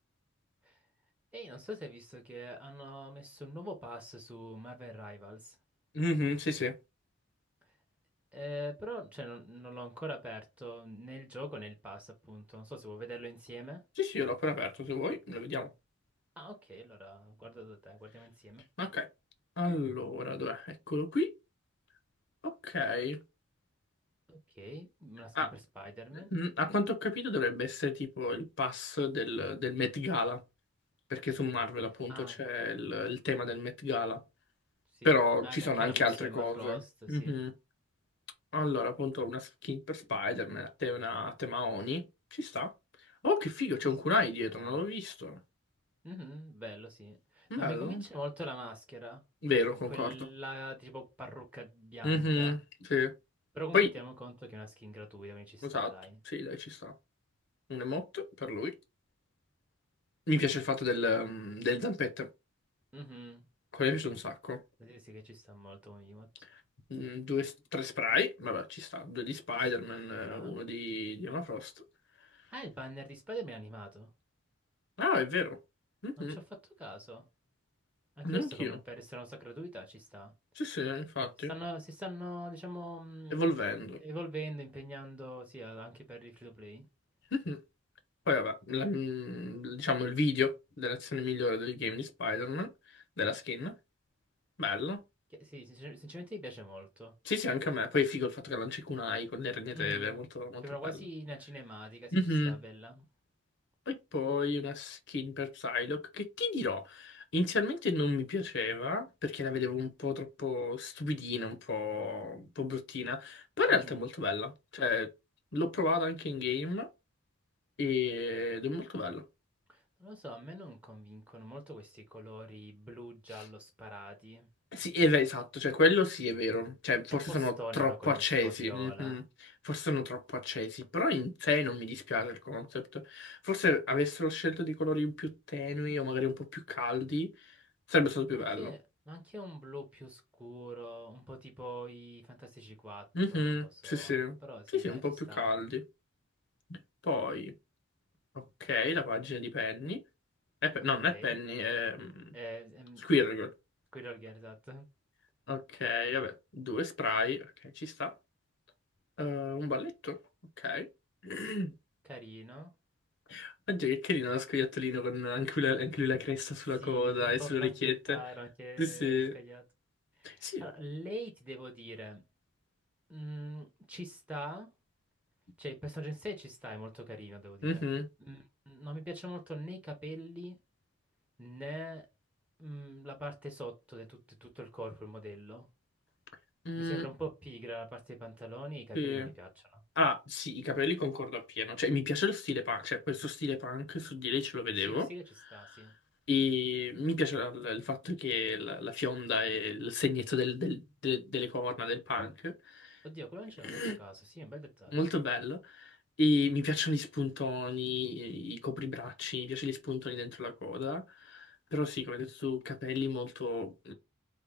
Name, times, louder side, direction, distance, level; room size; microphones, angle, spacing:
voice 1, 1.3-5.6 8.3-13.8 16.4-18.6 24.3-26.3 32.1-32.7 34.9-37.4 44.4-44.8 46.0-49.2 49.7-52.6 53.5-56.2 62.9-63.5 64.8-66.5 70.2-70.6 72.5-74.1 76.2-76.4 76.8-77.2 78.2-80.3 81.5-83.4 84.0-86.9 95.4-97.1 99.7-100.2 100.6-103.1 113.7-114.0 119.7-124.5 127.1-129.2 138.6-138.8 139.1-145.0 145.3-145.5 150.8-151.4 152.3-153.1 153.9-154.9 162.1-162.7 166.8-169.6 170.2-172.2 173.1-174.7 175.6-177.8 178.2-180.6 181.4-182.0 182.6-185.7 186.8-189.8 194.8-195.9 203.0-205.1, equal, 5° right, 0.6 m, -44 dB
voice 2, 5.9-6.8 14.0-15.7 18.8-19.1 19.6-21.3 22.4-23.2 25.3-25.5 26.3-30.4 31.1-34.2 35.0-36.8 37.1-37.5 38.5-42.0 42.3-42.7 43.2-45.4 47.5-48.0 49.4-50.1 52.0-52.6 52.9-53.1 53.7-53.9 55.6-55.9 56.2-56.9 57.7-58.8 60.3-62.3 63.7-64.6 66.5-66.6 66.9-71.8 75.0-75.6 76.0-76.4 78.2-78.8 80.6-81.5 83.3-84.0 87.3-87.6 88.3-93.7 94.6-95.0 97.2-100.6 102.1-102.6 103.9-115.1 115.5-116.9 117.8-119.2 124.7-137.5 137.9-138.7 143.1-144.4 144.7-145.8 146.7-147.5 148.3-150.0 150.6-152.4 153.0-153.5 155.5-158.1 159.2-160.2 160.6-160.9 161.2-161.7 163.3-168.2 168.8-169.3 170.2-170.6 177.6-178.1 186.6-187.1 188.9-189.3 190.0-195.1 195.7-195.9 196.3-203.0 203.6-204.0 204.9-213.9, left 3 dB, 55° left, 0.7 m, -32 dB
3.5 x 2.1 x 3.5 m
head